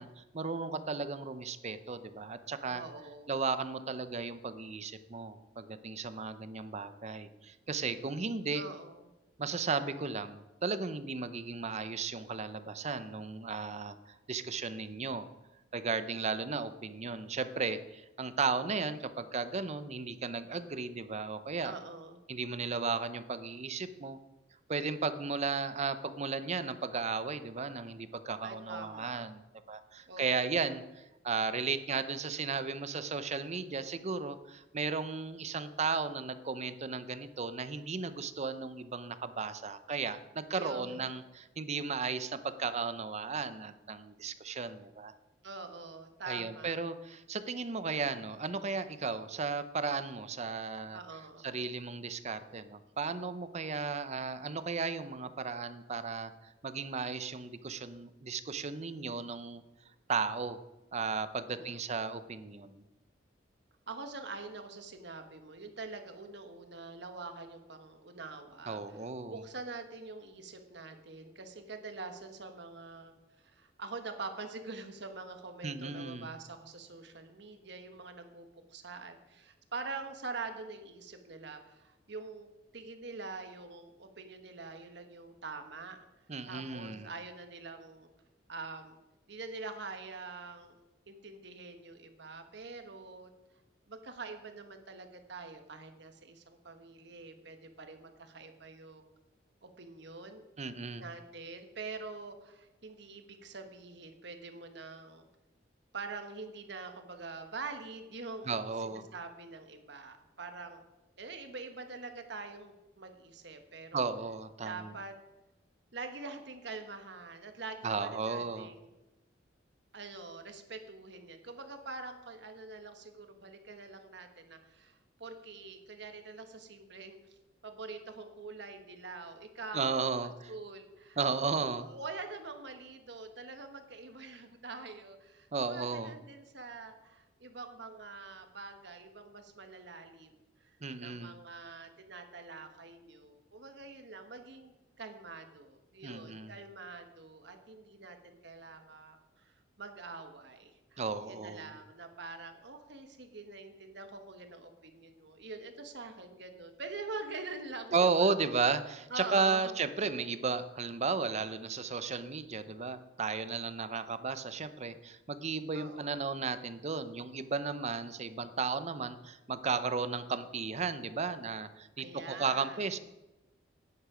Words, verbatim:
marunong ka talagang rumespeto, 'di ba? At tsaka Oo. lawakan mo talaga yung pag-iisip mo pagdating sa mga ganyang bagay. Kasi kung hindi, Oo. masasabi ko lang, talagang hindi magiging maayos yung kalalabasan nung, ah, diskusyon ninyo regarding lalo na opinyon. Siyempre, ang tao na 'yan kapagka gano'n hindi ka nag-agree, 'di ba, o kaya Oo. hindi mo nilawakan yung pag-iisip mo, puwedeng pagmula ah, pagmulan 'yan ng pag-aaway, 'di ba, ng hindi Ay, tama. pagkakaunawaan, 'di ba? Kaya Oo. 'yan, ah, relate nga do'n sa sinabi mo sa social media, siguro merong isang tao na nagkomento ng ganito na hindi nagustuhan nung ibang nakabasa kaya nagkaroon ng Yun. hindi maayos na pagkakaunawaan at ng diskusyon, 'di ba? Oo, Ayun, tama. pero sa tingin mo kaya 'no, ano kaya ikaw sa paraan mo, sa Oo. sarili mong diskarte 'no, paano mo kaya, ah, ano kaya yung mga paraan para maging maayos yung dikusyon diskusyon ninyo nung tao, ah, pagdating Mm. sa opinyon? Ako sang-ayon ako sa sinabi mo, yun talaga unang-una lawakan yung pang-unawa. Oo, Buksan natin yung isip natin kasi kadalasan sa mga ako napapansin ko lang sa mga komentong mm. nababasa ko sa social media, yung mga nagpupuksaan, parang sarado na yung isip nila. Yung tingin nila, yung opinyon nila, yun lang yung tama. Tapos Mm, ayaw na nilang, um, 'di na nila kayang intindihin yung iba. Pero magkakaiba naman talaga tayo kahit nga sa isang pamilya, eh, puwede pa rin magkakaiba yung opinyon mm. natin. Pero hindi ibig sabihin puwede mo ng parang hindi na kumbaga valid yung Oo, sinasabi ng iba. Parang, eh, iba-iba talaga tayong mag-isip pero oo, tama. dapat lagi nating kalmahan at lagi pa rin Oo, nating ano, respetuhin 'yan. Kumbaga parang kung ano na lang siguro balikan na lang natin na porke kunyari na lang sa simpleng paborito kong kulay dilaw, ikaw oo, asul, oo, wala namang mali dun, talagang magkaiba lang tayo. Kumbaga gano'n oo, din sa ibang mga bagay, ibang mas malalalim na mm, mga tinatalakay niyo. Kumbaga yun lang, maging kalmado, yun, mm. kalmado at hindi natin kailangang mag-away. Yun na lang Oo, na parang, "Okey, sige naintindihan ko kung yan ang opinyon mo." Yun, ito sa'kin gano'n. Puwede naman gano'n lang, 'di oo, ba? 'di ba? Tsaka Oo, siyempre may iba halimbawa lalo na sa social media, 'di ba, tayo na lang nakakabasa siyempre mag-iiba yung oo. pananaw natin dun. Yung iba naman sa ibang tao naman magkakaroon ng kampihan, 'di ba, na dito ko kakampi Ayan,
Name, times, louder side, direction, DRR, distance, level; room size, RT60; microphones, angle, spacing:
voice 1, 0.0-2.8 3.3-8.6 9.4-15.3 15.7-21.8 22.3-24.2 24.7-29.4 29.7-45.1 46.3-51.0 51.4-59.6 60.1-60.6 60.9-62.8 68.7-69.4 75.6-76.3 86.3-87.1 100.6-101.0 108.5-109.0 113.9-114.9 117.8-118.7 129.7-130.5 131.2-131.9 135.5-136.1 140.8-141.4 146.0-146.5 151.0-151.7 157.9-173.0, right 4 dB, 35° right, 13 dB, 0.6 m, -35 dB
voice 2, 2.7-3.3 8.5-9.1 21.6-22.2 28.4-29.3 30.1-30.6 40.5-41.1 45.4-46.8 50.9-51.5 61.5-61.9 63.9-69.0 69.3-86.0 86.5-88.1 88.5-89.0 89.3-93.3 93.9-99.1 99.6-100.4 101.0-105.2 105.9-110.9 111.2-114.1 114.6-115.1 115.9-118.9 119.9-127.4 127.6-131.2 131.8-144.7 145.0-158.3 159.1-159.7 165.7-166.3 172.0-172.8, right 3 dB, 65° right, 7 dB, 1.3 m, -45 dB
11.5 x 9.7 x 5.0 m, 1.0 s
head